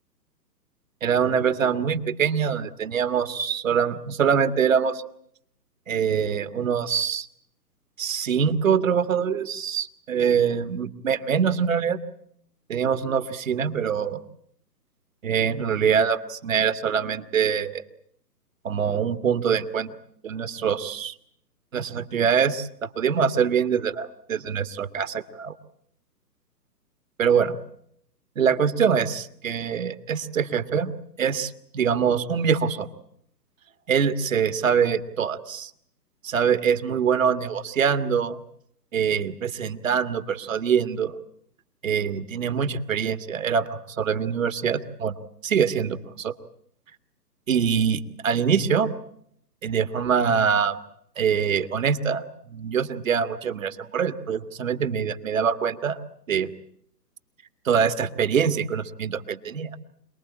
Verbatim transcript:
Era una empresa muy pequeña donde teníamos solam- solamente éramos eh, unos cinco trabajadores, eh, me- menos en realidad. Teníamos una oficina, pero eh, en realidad la oficina era solamente como un punto de encuentro. Nuestros, nuestras actividades las podíamos hacer bien desde, la, desde nuestra casa, claro. Pero bueno, la cuestión es que este jefe es, digamos, un viejo zorro. Él se sabe todas. Sabe, es muy bueno negociando, eh, presentando, persuadiendo. Eh, tiene mucha experiencia. Era profesor de mi universidad. Bueno, sigue siendo profesor. Y al inicio, eh, de forma eh, honesta, yo sentía mucha admiración por él, porque justamente me, me daba cuenta de toda esta experiencia y conocimientos que él tenía.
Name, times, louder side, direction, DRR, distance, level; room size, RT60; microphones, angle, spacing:
voice 1, 1.0-5.0 5.9-7.3 8.0-12.0 12.7-14.2 15.2-17.8 18.6-19.9 20.2-21.1 21.7-25.6 27.2-27.5 28.4-30.9 31.2-32.9 33.9-35.7 36.2-38.4 38.9-41.2 41.8-45.1 45.4-46.3 47.5-48.9 49.6-50.8 51.2-52.2 52.5-56.0 56.3-56.5 57.7-59.7, right 7 dB, 50° right, 11 dB, 2.0 m, -24 dB
28.0 x 20.5 x 8.7 m, 0.69 s
figure-of-eight pair, 135°, 50 cm